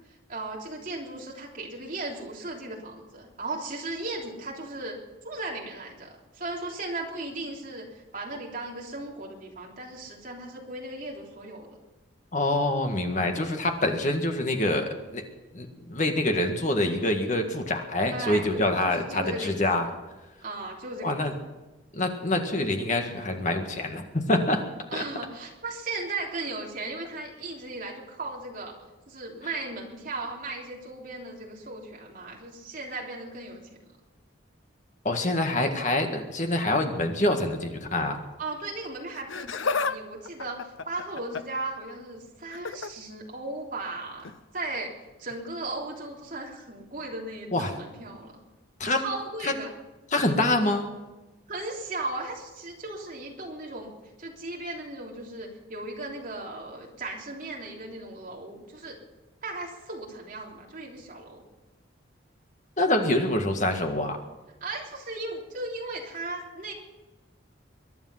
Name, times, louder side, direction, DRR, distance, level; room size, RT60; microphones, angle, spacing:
voice 1, 0.3-5.0 5.2-11.8 18.1-19.8 20.4-21.3 24.9-28.7 29.1-33.6 38.4-44.3 44.5-44.9 45.2-48.3 48.9-49.7 51.5-53.9 54.2-59.0 59.4-61.4 64.6-66.7, right 2 dB, 40° right, -2 dB, 3.4 m, -36 dB
voice 2, 12.3-15.2 15.5-19.9 21.0-21.3 21.9-24.6 24.9-25.0 35.0-38.2 47.5-47.7 48.8-49.0 49.4-49.5 50.1-50.9 62.8-64.2, left 1 dB, 35° left, 4 dB, 1.8 m, -26 dB
Laughter, 39.1-40.0 40.3-41.6 42.5-42.9 44.2-44.4 45.3-45.4, left 4 dB, 75° left, 0.8 m, -31 dB
22.5 x 10.5 x 5.8 m, 1.1 s
head